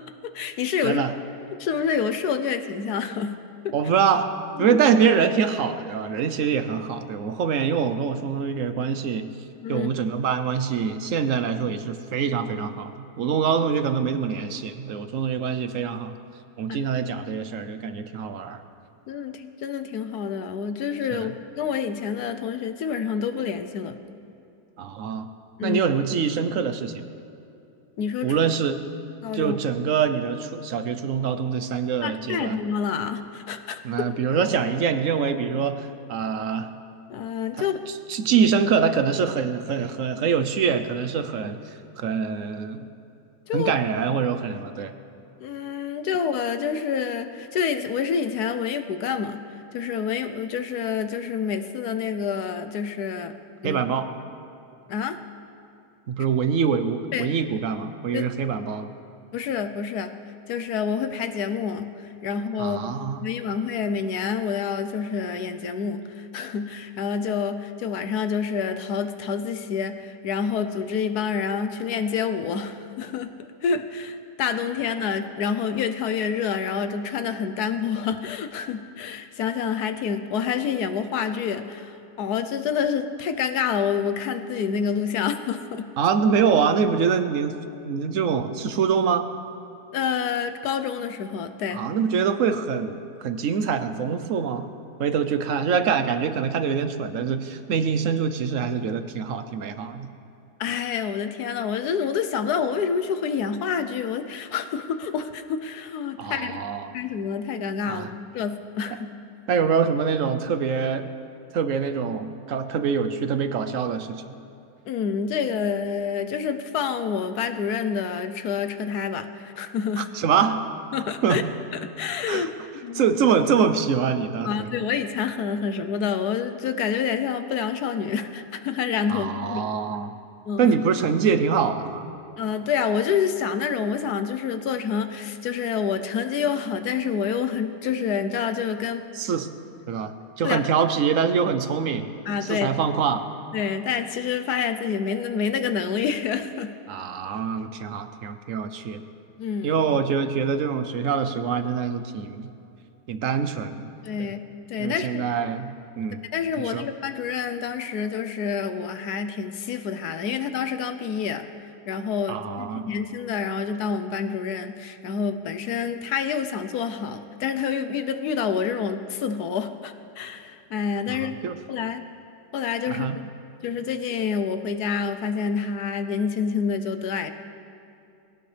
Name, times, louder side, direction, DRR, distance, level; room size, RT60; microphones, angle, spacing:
voice 1, 0.2-1.0 1.6-3.4 3.6-3.7 4.6-4.8 9.6-9.9 16.7-16.8 19.1-24.0 25.6-25.8 28.0-28.4 29.2-29.6 32.0-34.1 37.1-37.9 43.5-43.7 45.4-49.4 49.7-53.4 53.6-53.8 54.9-55.2 57.1-57.3 58.1-58.2 59.3-60.2 60.5-62.9 63.2-85.9 89.9-91.9 100.6-106.6 106.9-109.1 114.9-120.1 120.9-121.4 121.7-122.5 122.8-123.0 124.4-129.7 130.5-130.7 132.4-139.0 140.4-140.6 142.3-142.7 143.5-146.8 149.4-149.7 154.0-154.4 154.7-155.2 156.3-161.5 161.9-171.4 171.7-172.0 172.5-173.3 173.6-177.3, left 7 dB, 80° left, 10 dB, 1.3 m, -28 dB
voice 2, 3.7-4.3 4.6-9.3 9.7-16.1 16.6-18.6 21.1-21.3 24.8-25.3 25.6-27.1 28.2-28.8 29.3-32.6 33.8-36.7 38.1-41.6 42.0-42.8 43.5-44.9 53.6-54.1 56.1-58.9 62.6-63.3 86.0-87.6 87.8-89.3 91.7-94.7 95.0-100.1 106.2-106.9 107.9-108.1 109.5-111.1 111.5-114.2 120.0-120.6 121.2-121.4 122.3-122.5 122.9-124.7 129.1-130.1 130.6-132.1 139.1-139.5 139.9-142.1 142.5-143.2 146.9-149.0 149.6-152.5 153.1-153.9 154.8-156.2 156.7-156.8 162.3-162.9 171.1-171.6 172.9-173.2, right 6 dB, 60° right, 10 dB, 1.1 m, -24 dB
20.5 x 17.0 x 3.4 m, 2.7 s
omnidirectional pair, 1.7 m